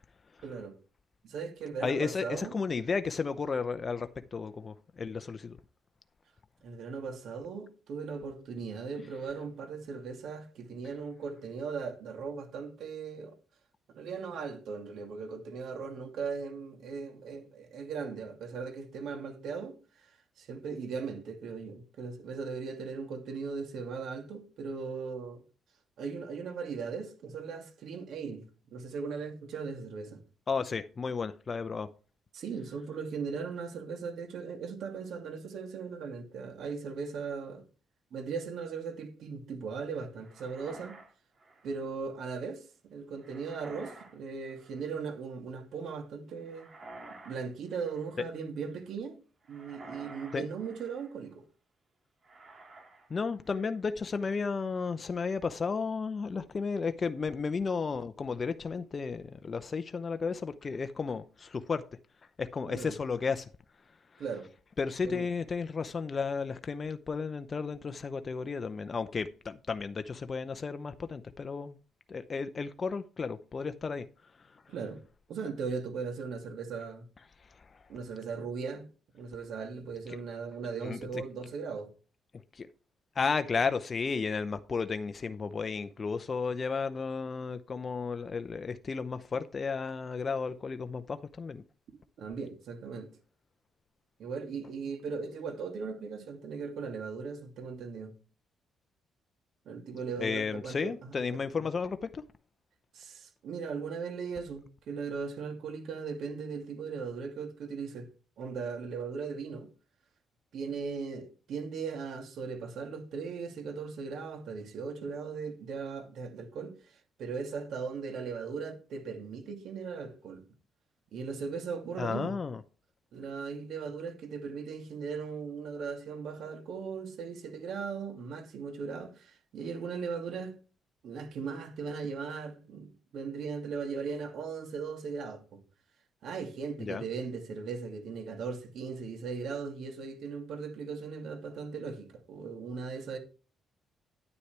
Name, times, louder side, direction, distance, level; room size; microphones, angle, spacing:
voice 1, 0.4-0.7 1.2-2.5 6.6-13.4 13.9-20.1 20.4-25.4 26.0-28.4 28.7-30.2 32.3-37.6 38.1-41.0 41.6-46.7 47.2-49.2 49.5-51.4 62.7-62.9 64.2-64.5 65.0-65.3 74.7-75.0 75.3-77.1 77.9-78.9 79.1-81.9 92.2-93.1 94.2-98.1 99.7-101.4 102.9-108.1 108.4-109.7 110.5-120.4 121.1-122.4 123.1-130.5 131.0-135.6 136.2-143.2, right 5 dB, 70° right, 2.4 m, -38 dB
voice 2, 1.8-5.6 30.5-31.9 50.3-50.5 53.1-61.8 62.4-63.5 64.1-64.2 64.8-71.8 72.1-74.0 74.4-74.6 77.4-77.8 80.1-80.2 80.8-81.0 82.5-82.7 83.1-91.6 100.2-102.2 122.0-122.6 136.8-137.0, left 5 dB, 35° left, 0.7 m, -33 dB
sound 1, 40.2-41.9 43.2-44.2 44.4-45.0 46.4-47.4 47.7-48.2 49.4-51.1 52.2-53.1 53.4-53.8, right 2 dB, 45° right, 3.7 m, -51 dB
9.7 x 9.5 x 3.4 m
cardioid pair, 90°, 0 cm